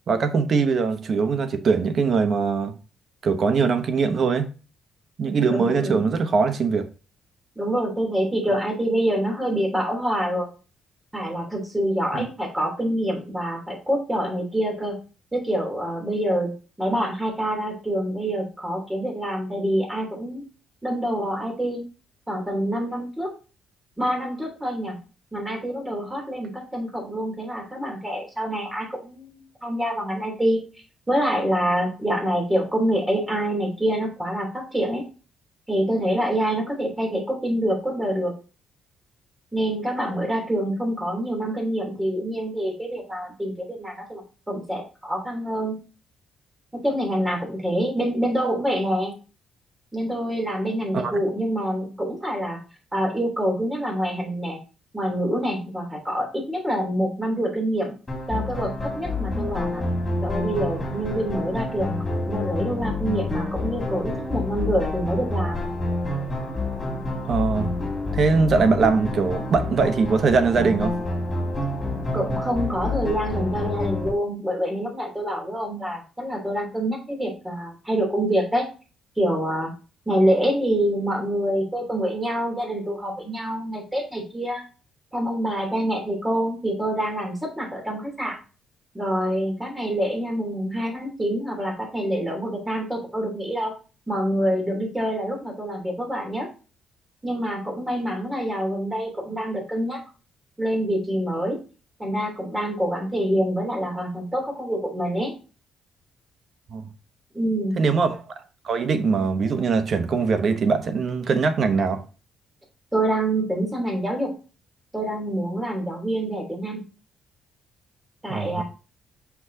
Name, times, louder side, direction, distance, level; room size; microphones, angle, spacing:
voice 1, 0.1-2.8 3.2-4.5 5.2-6.9 12.1-12.3 50.9-51.1 67.3-67.7 68.1-71.0 106.7-106.9 107.8-108.2 108.6-112.0 118.3-118.6, right 5 dB, 50° right, 0.9 m, -22 dB
voice 2, 5.5-6.1 7.5-10.5 11.1-15.0 15.3-16.5 16.8-20.4 20.8-21.8 22.3-23.3 24.0-24.9 25.3-30.6 31.1-35.0 35.7-38.3 39.5-45.7 46.8-49.1 49.9-52.6 52.9-54.6 54.9-57.9 58.3-59.8 60.2-65.6 72.1-78.6 79.2-79.7 80.0-84.6 85.1-88.4 88.9-93.7 94.1-96.5 97.2-100.0 100.6-101.6 102.0-105.3 107.3-107.8 112.9-114.3 114.9-116.8 118.2-118.6, right 1 dB, 15° right, 3.1 m, -26 dB
sound 1, 58.1-74.1, left 2 dB, 25° left, 2.9 m, -28 dB
6.1 x 6.0 x 2.8 m
cardioid pair, 90°, 0 cm